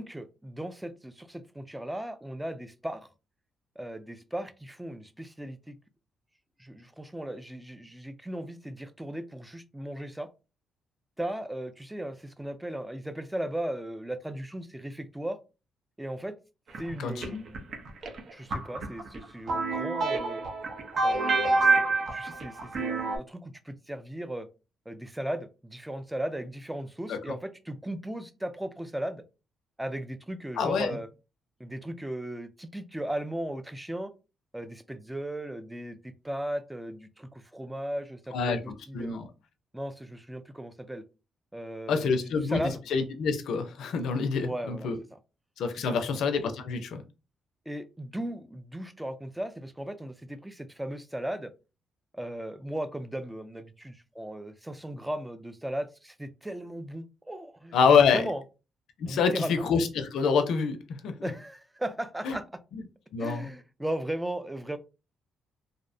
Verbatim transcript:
Donc, heu, dans cette sur cette frontière-là, on a des spars, heu, des spars qui font une spécialité que je je franchement là, j'ai j'ai j'ai qu'une envie, c'est d'y retourner pour juste manger ça. Tu as, heu, tu sais, heu, c'est ce qu'on appelle un ils appellent ça là-bas, heu, la traduction c'est réfectoire et en fait, c'est une, heu, Cantine? je sais pas, c'est c'est c'est en gros, heu heu, tu sais, c'est c'est c'est un un truc où tu peux te servir, heu heu, des salades, différentes salades avec différentes sauces et en D'accord. fait, tu te composes ta propre salade avec des trucs, heu, Ah genre, ouais? heu, des trucs, heu, typiques, heu, allemands, autrichiens, heu, des spätzle, heu, des des pâtes, heu, du truc au fromage, ça peut Ouais, je être vois aussi, heu, absolument, ouais. mince, je me souviens plus comment ça s'appelle, Ah, c'est heu, le des du Subway des salade. spécialités de l'Est, quoi, dans l'idée, Ouais, un voilà, peu. c'est ça. Sauf que c'est en version salade et pas sandwich, ouais. Et d'où d'où je te raconte ça, c'est parce qu'en fait, on s'était pris cette fameuse salade. Heu, moi, comme d'hab à mon habitude, je prends, heu, cinq cents grammes de salade parce que c'était tellement bon. Oh! Ah ouais! Vraiment, Une hein, salade qui fait littéralement. grossir, quoi, on aura tout vu. Non. Non, vraiment, vraiment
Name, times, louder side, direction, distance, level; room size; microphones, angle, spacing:
voice 1, 0.0-3.1 3.8-5.8 6.6-10.3 11.2-15.4 16.0-16.4 16.8-17.7 18.3-20.4 21.0-24.5 24.9-29.2 29.8-31.1 31.6-34.1 34.5-39.2 39.7-41.0 41.5-42.8 44.4-44.9 45.8-46.0 47.7-51.5 52.1-58.4 59.1-59.7 61.2-62.4 63.2-64.8, right 1 dB, 10° right, 0.3 m, -37 dB
sound 1, 16.7-23.2, right 3 dB, 55° right, 0.5 m, -27 dB
voice 2, 17.0-17.4 27.1-27.2 30.6-31.0 38.3-38.6 38.9-39.3 41.9-42.6 42.9-45.0 45.6-47.0 57.7-58.2 59.0-61.1 62.2-62.4 63.1-63.5, left 5 dB, 75° left, 0.4 m, -26 dB
2.6 x 2.0 x 2.5 m
cardioid pair, 90°, 0 cm